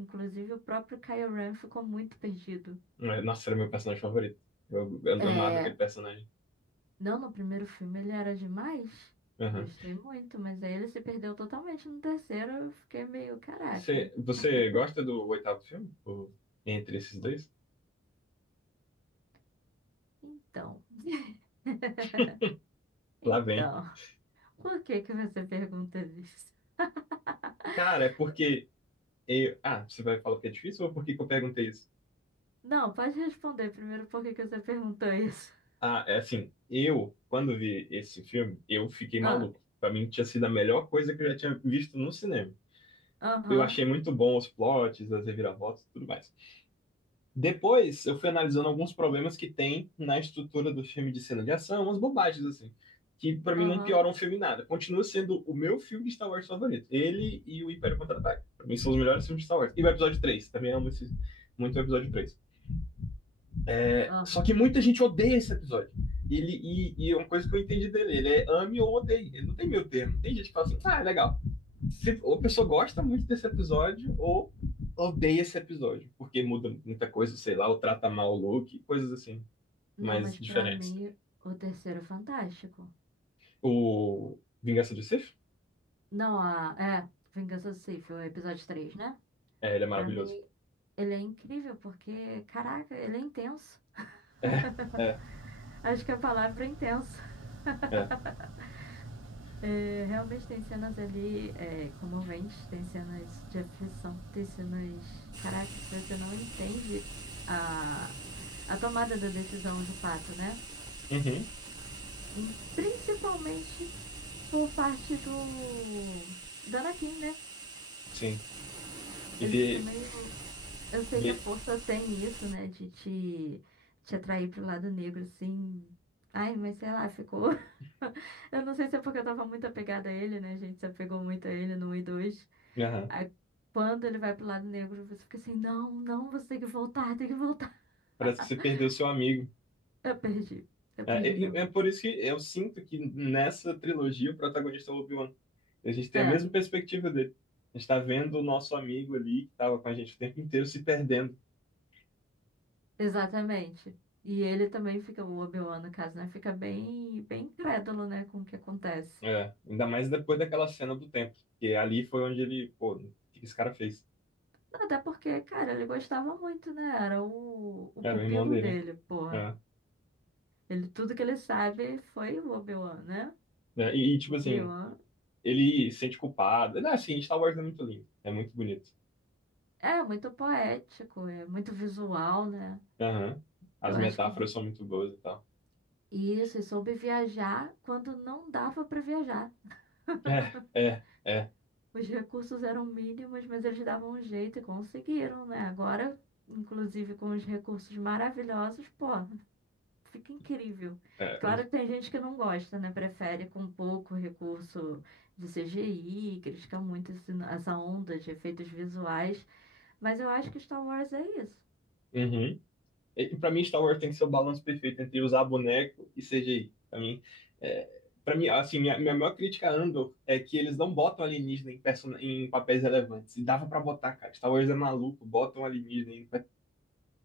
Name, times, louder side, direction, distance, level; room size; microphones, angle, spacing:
voice 1, 0.0-2.8 5.2-5.7 7.0-9.1 9.5-14.1 14.4-14.5 20.2-21.4 21.6-22.4 23.2-23.9 24.6-26.3 26.8-26.9 27.3-28.0 32.6-35.6 39.2-39.4 43.2-43.7 53.6-54.0 64.0-64.4 80.0-81.1 81.4-82.9 86.1-87.1 87.3-89.2 90.0-90.4 91.0-94.9 95.7-97.4 97.6-97.9 98.6-99.0 99.6-107.0 107.5-110.6 112.3-113.9 114.5-116.4 116.6-117.3 119.4-120.3 120.9-123.6 124.1-125.9 126.3-127.7 128.0-132.4 133.1-133.2 133.7-137.8 138.6-138.9 140.0-140.6 141.0-141.6 146.1-146.4 153.0-153.7 154.2-159.1 164.7-169.5 170.7-173.3 174.3-174.9 179.8-182.8 183.8-184.5 186.1-189.8 190.1-190.2 191.9-196.2 196.5-199.4 200.3-200.9 201.4-211.5, right 1 dB, 50° right, 1.0 m, -35 dB
voice 2, 3.0-4.3 4.7-6.2 9.4-9.9 13.8-16.3 16.7-17.4 22.0-22.5 23.2-23.6 27.8-28.6 29.3-31.7 35.8-39.5 39.8-42.5 43.5-46.6 47.4-52.7 53.2-61.1 61.3-62.3 63.7-65.8 66.3-71.3 72.0-74.4 75.0-76.0 76.3-78.6 78.9-79.4 80.0-80.8 83.6-84.3 84.6-85.3 89.6-90.3 94.4-94.6 95.0-95.2 97.9-98.1 111.1-111.5 118.1-118.4 119.4-119.8 121.1-121.3 132.8-133.1 138.2-139.5 141.1-145.3 145.8-147.3 147.7-151.3 159.2-161.3 161.6-163.1 163.4-163.9 168.0-168.7 169.3-169.5 173.8-174.7 175.4-178.8 183.0-183.4 183.8-185.4 190.3-191.0 191.3-191.5 201.2-201.6 212.1-212.6 213.2-216.6 216.9-218.0 218.3-226.4, left 1 dB, 25° left, 0.6 m, -30 dB
sound 1, 57.2-57.4 57.8-58.4 58.7-59.3 59.7-60.3 60.7-61.3 61.7-62.3 62.6-63.2 63.5-64.0 64.3-64.8 65.2-65.6 65.9-66.4 66.7-67.1 67.4-67.8 68.1-75.3, left 3 dB, 70° left, 0.5 m, -34 dB
sound 2, 94.3-109.4, right 2 dB, 80° right, 0.7 m, -47 dB
sound 3, 105.3-122.5, right 2 dB, 20° right, 0.8 m, -44 dB
3.2 x 2.7 x 2.5 m
head